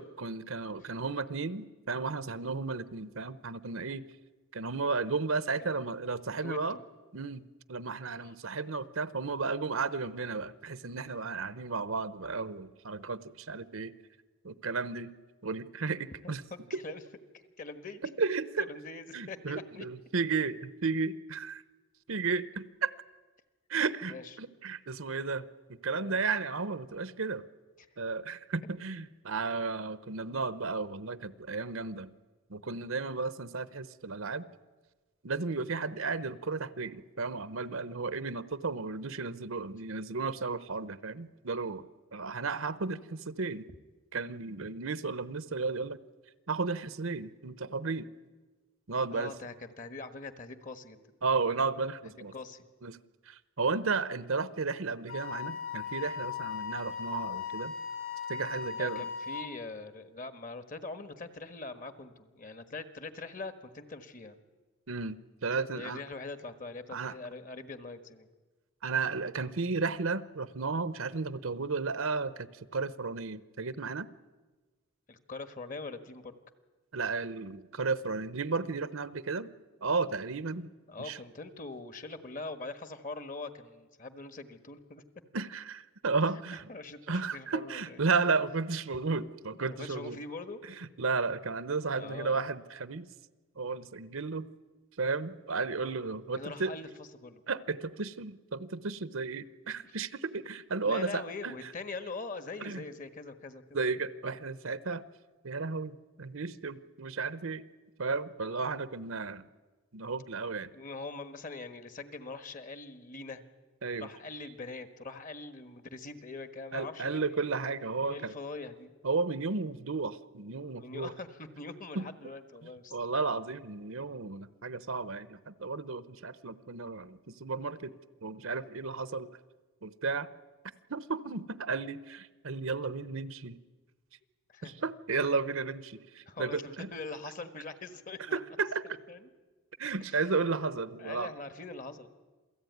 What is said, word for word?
كن كانوا كانوا هما اتنين فاهم، واحنا صاحبناهم هما الاتنين فاهم. احنا كنا ايه، كان هما بقى جم بقى ساعتها لما لو صاحبنا بقى. امم لما احنا لما صاحبنا وبتاع، فهم بقى جم قعدوا جنبنا بقى، بحيث ان احنا بقى قاعدين مع بعض بقى، وحركات ومش عارف ايه والكلام دي وال- كلام كلام دي كلام دي ازاي يعني؟ في جي في جي في جي ماشي. اسمه ايه ده الكلام ده يعني يا عمر، ما تبقاش كده. آه، آه، كنا بنقعد بقى، والله كانت ايام جامده. وكنا دايما بقى اصلا ساعه حصه الالعاب لازم يبقى في حد قاعد الكرة تحت رجله فاهم، عمال بقى اللي هو ايه بينططها، وما بيرضوش ينزلونا ينزلونا بسبب الحوار ده فاهم. يفضلوا هنا هاخد الحصتين. كان الميس ولا المستر يقعد يقول لك هاخد الحصتين انتوا حرين. نقعد بقى اه لسه. ده كان تهديد على فكره، تهديد قاسي جدا. اه ونقعد بقى نخلص تهديد خلاص. قاسي. نسكت. هو انت انت رحت رحله قبل كده معانا؟ كان في رحله مثلا عملناها رحناها او كده؟ تفتكر حاجه زي لا كده؟ كان في آه، لا ما طلعت عمري ما طلعت رحله معاكم انتوا يعني. انا طلعت طلعت رحله كنت انت مش فيها، امم ثلاثه. وهي الرحله الوحيده اللي طلعتها اللي هي بتاعت انا اريبيان نايتس دي. انا كان في رحله رحناها، مش عارف انت كنت موجود ولا لا، كانت في القريه الفرعونيه، انت جيت معانا؟ القريه الفرعونيه ولا دريم بارك؟ لا القريه الفرعونيه، دريم بارك دي رحنا قبل كده اه تقريبا. اه مش كنت انتوا والشله كلها، وبعدين حصل حوار اللي هو كان صاحبنا اللي سجلتوه اه مش انتوا مش فاكرين الحوار ده ولا ايه؟ لا لا ما كنتش موجود ما ما كنتش كنتش موجود في دي موجود. برضه. لا لا كان عندنا صاحبنا كده اه واحد خبيث، هو اللي سجل له فاهم، وقعد يقول له هو انت كده راح قال بت... الفصل كله. انت بتشتم، طب انت بتشتم زي ايه؟ مش عارف ايه. قال له اه لا انا لا، سا... وايه والتاني قال له اه زي زي زي كذا وكذا وكذا. زي كده، واحنا ساعتها يا لهوي بيشتم ومش عارف ايه فاهم. فاللي هو احنا كنا هبل قوي يعني. ان هو مثلا يعني اللي سجل ما راحش قال لينا، ايوه راح قال للبنات وراح قال للمدرسين تقريبا كده، ما قال اعرفش قال ايه لي كل حاجه. هو ايه كان الفضايح دي. هو من يومه مفضوح، من يومه من يوم مفضوح. من يوم لحد دلوقتي والله مش والله العظيم من يومه حاجه صعبه يعني. حتى برضه مش عارف لما كنا في السوبر ماركت ومش عارف ايه اللي حصل وبتاع. قال لي قال لي يلا بينا نمشي، يلا بينا نمشي. هو أنا بس كنت اللي حصل مش عايز اقول اللي حصل يعني. مش عايز اقول اللي حصل. عادي احنا عارفين اللي حصل.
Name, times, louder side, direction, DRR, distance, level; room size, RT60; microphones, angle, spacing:
voice 1, 0.0-4.0 4.5-6.8 7.1-13.9 14.4-15.1 15.4-16.4 18.0-18.7 19.1-21.6 22.1-22.9 23.7-25.5 25.8-27.4 28.0-32.1 32.5-34.5 35.2-43.7 44.1-46.0 46.5-48.1 48.9-49.3 51.2-52.3 52.8-53.0 53.2-57.7 58.3-59.1 64.9-66.0 66.9-67.2 68.8-74.1 76.9-79.5 79.8-80.7 81.0-81.2 85.3-86.7 87.1-90.2 90.8-93.1 93.6-94.5 95.0-96.7 97.5-101.5 102.6-102.8 103.7-105.0 105.4-107.6 108.0-109.5 109.9-110.7 113.8-114.1 116.7-118.3 119.0-121.1 121.9-122.0 122.6-127.9 128.2-129.3 129.8-130.3 130.9-133.6 134.6-136.9 138.3-138.8 139.8-141.3, right 4 dB, 70° right, 15 dB, 0.9 m, -33 dB
voice 2, 6.4-6.8 8.2-8.4 16.2-17.0 17.6-18.0 18.7-19.9 24.1-24.2 25.9-26.2 27.8-27.9 49.1-51.0 52.3-52.7 58.7-64.4 65.7-68.3 75.1-76.3 80.9-85.0 86.7-88.0 89.7-90.6 91.9-92.4 96.3-97.4 100.8-103.9 110.7-113.4 114.0-117.4 118.0-118.9 120.8-123.0 134.5-134.9 136.2-138.4 138.8-139.3 140.1-140.2 141.0-142.1, left 3 dB, 35° left, 10 dB, 1.4 m, -43 dB
Wind instrument woodwind instrument, 55.1-59.5, left 7 dB, 65° left, 3.1 m, -38 dB
27.5 x 17.0 x 9.4 m, 1.3 s
head